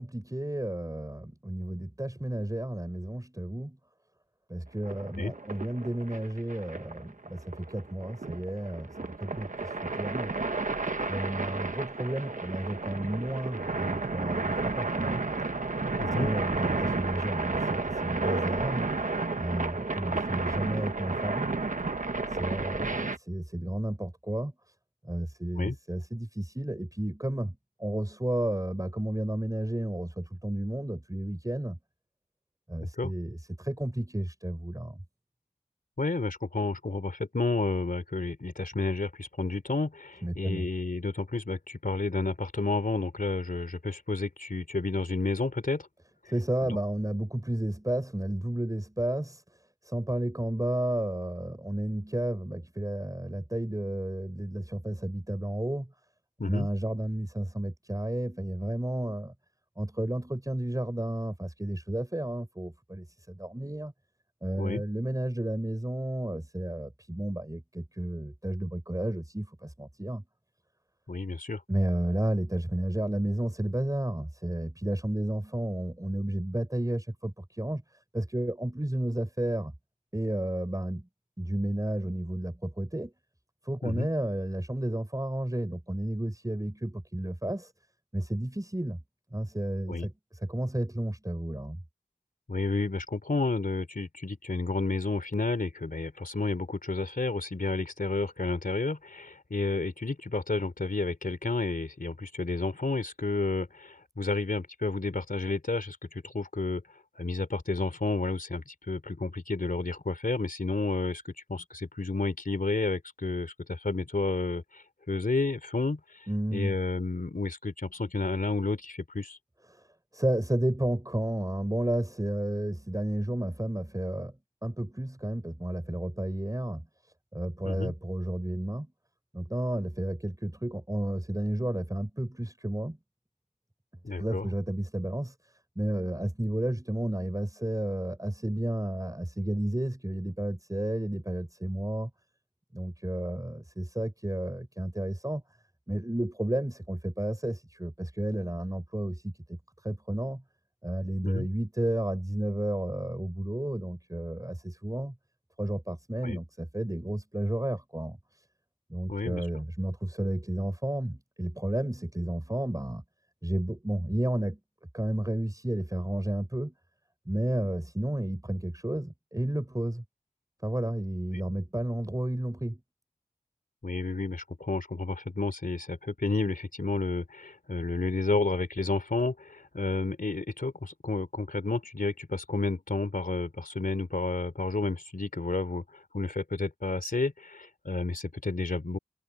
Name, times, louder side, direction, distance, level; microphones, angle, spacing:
voice 1, 0.0-3.8 4.5-8.9 9.2-10.4 11.1-15.3 16.2-18.9 19.4-21.5 22.3-24.5 25.0-31.8 32.7-35.0 40.2-40.6 46.3-49.4 49.8-55.9 56.5-59.3 59.8-63.9 64.4-70.2 71.7-77.8 78.1-79.7 80.1-81.1 81.4-83.1 83.6-87.7 88.1-89.0 89.3-90.1 90.4-91.8 116.3-116.7 119.7-119.8 120.1-124.3 124.6-126.8 127.3-128.9 129.3-133.0 134.2-135.3 135.8-142.1 142.7-145.4 145.9-149.6 149.8-150.4 150.8-155.1 155.6-158.2 158.9-163.0 163.4-164.6 164.9-166.7 167.3-170.0 170.6-172.8, right 1 dB, 25° right, 6.5 m, -32 dB
sound 1, 4.8-23.2, right 3 dB, 60° right, 1.1 m, -32 dB
voice 2, 16.0-16.3 25.6-25.7 32.8-33.1 36.0-45.9 46.6-46.8 56.4-56.7 64.6-64.8 71.1-71.6 83.8-84.1 89.9-90.1 92.5-106.8 107.2-116.0 116.5-119.4 127.6-127.9 134.0-134.5 151.2-151.5 156.2-156.4 159.1-159.5 173.8-185.8 186.1-189.0, left 3 dB, 70° left, 3.3 m, -31 dB
wide cardioid pair, 45°, 15 cm